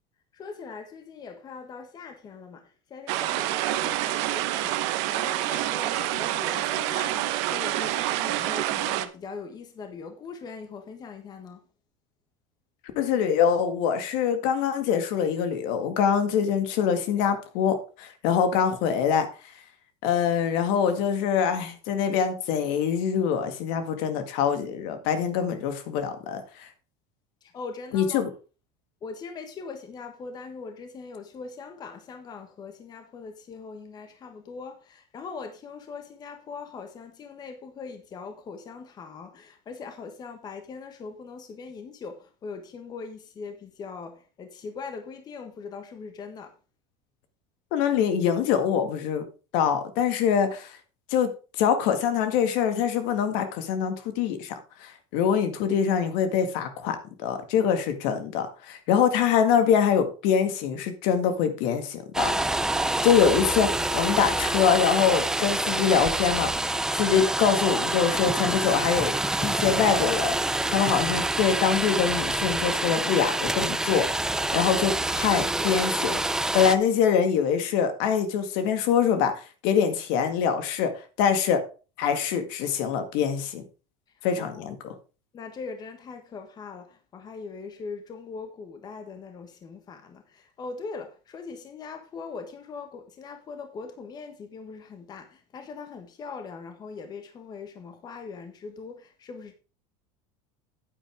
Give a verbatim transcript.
说起来，最近也快要到夏天了嘛，夏天。比较有意思的旅游故事，愿意和我分享一下呢？说起旅游，我是刚刚结束了一个旅游，我刚刚最近去了新加坡，然后刚回来，嗯，然后我就是哎，在那边贼热，新加坡真的超级热，白天根本就出不了门。哦，真的吗？你去我其实没去过新加坡，但是我之前有去过香港，香港和新加坡的气候应该差不多。然后我听说新加坡好像境内不可以嚼口香糖，而且好像白天的时候不能随便饮酒。我有听过一些比较呃奇怪的规定，不知道是不是真的。不能领饮酒，我不知道，但是就嚼口香糖这事儿，它是不能把口香糖吐地上。如果你吐地上，你会被罚款的，这个是真的。然后它还那边还有鞭刑，是真的会鞭刑的。就有一次我们打车，然后跟司机聊天嘛，司机告诉我们就是说前不久还有一些外国人，他们好像是对当地的女性做出了不雅的动作，然后就判鞭刑。本来那些人以为是哎就随便说说吧，给点钱了事，但是还是执行了鞭刑，非常严格。那这个真的太可怕了，我还以为是中国古代的那种刑法呢。哦，对了，说起新加坡，我听说国新加坡的国土面积并不是很大，但是它很漂亮，然后也被称为什么花园之都，是不是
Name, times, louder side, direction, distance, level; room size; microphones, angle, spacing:
voice 1, 0.3-11.6 27.4-28.3 29.0-46.5 84.4-84.5 85.3-99.5, left 5 dB, 25° left, 1.3 m, -41 dB
sound 1, 3.1-9.1, right 14 dB, 70° right, 1.1 m, -27 dB
voice 2, 13.0-19.3 20.0-26.7 27.9-28.3 47.7-49.2 49.5-50.8 51.1-51.3 51.6-62.8 63.0-66.5 67.0-69.1 69.4-74.1 74.5-76.2 76.5-79.3 79.6-80.9 81.2-81.6 82.0-83.6 84.2-84.9, left 7 dB, 60° left, 1.9 m, -24 dB
sound 2, 62.1-76.7, right 2 dB, 5° right, 0.4 m, -27 dB
10.0 x 9.1 x 3.6 m
cardioid pair, 150°, 15 cm